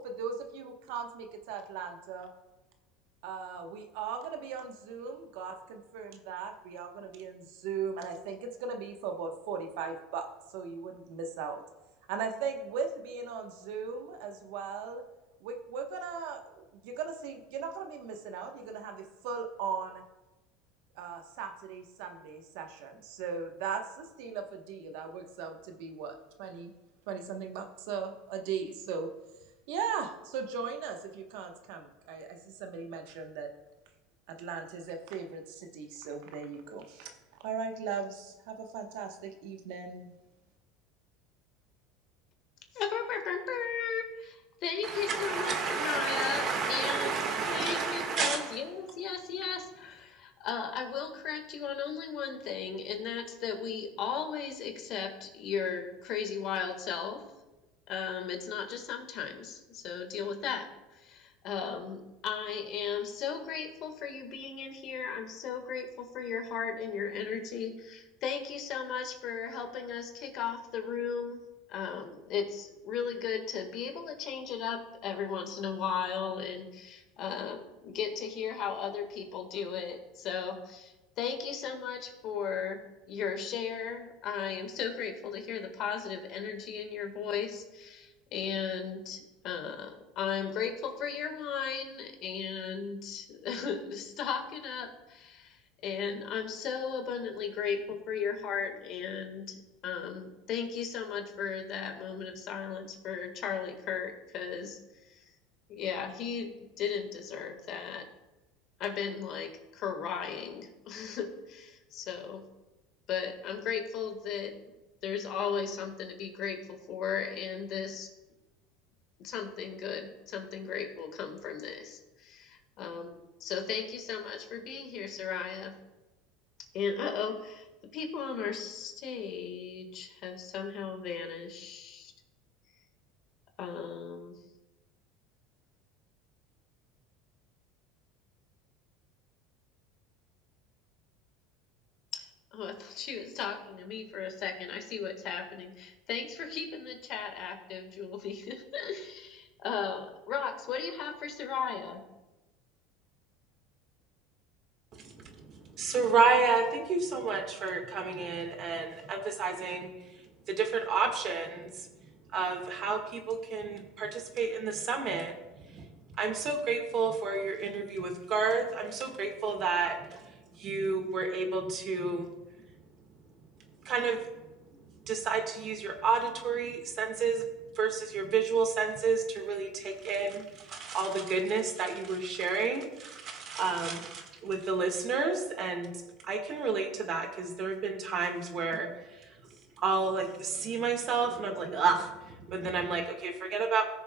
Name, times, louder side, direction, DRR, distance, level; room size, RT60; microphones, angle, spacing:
voice 1, 0.0-2.3 3.2-10.3 10.5-11.6 12.1-15.0 15.4-20.0 20.9-26.7 27.1-29.1 29.7-33.5 34.3-37.1 37.4-40.1, right 6 dB, 75° right, 5 dB, 1.1 m, -38 dB
voice 2, 42.7-57.2 57.9-60.7 60.9-71.4 71.7-82.8 83.1-104.8 105.0-105.2 105.7-108.0 108.8-112.4 113.1-114.5 115.0-118.1 119.2-125.7 126.7-127.7 127.9-132.1 133.6-134.3 142.1-142.2 142.5-152.0, left 7 dB, 55° left, 5 dB, 1.6 m, -36 dB
voice 3, 44.8-48.5 154.9-159.9 160.5-161.9 162.3-165.3 165.7-165.9 166.2-170.2 170.6-172.3 173.8-174.2 175.0-177.4 177.7-185.9 186.3-188.9 189.8-193.8, right 4 dB, 45° right, 5 dB, 1.6 m, -30 dB
17.5 x 6.8 x 2.3 m, 1.1 s
supercardioid pair, 120°, 0 cm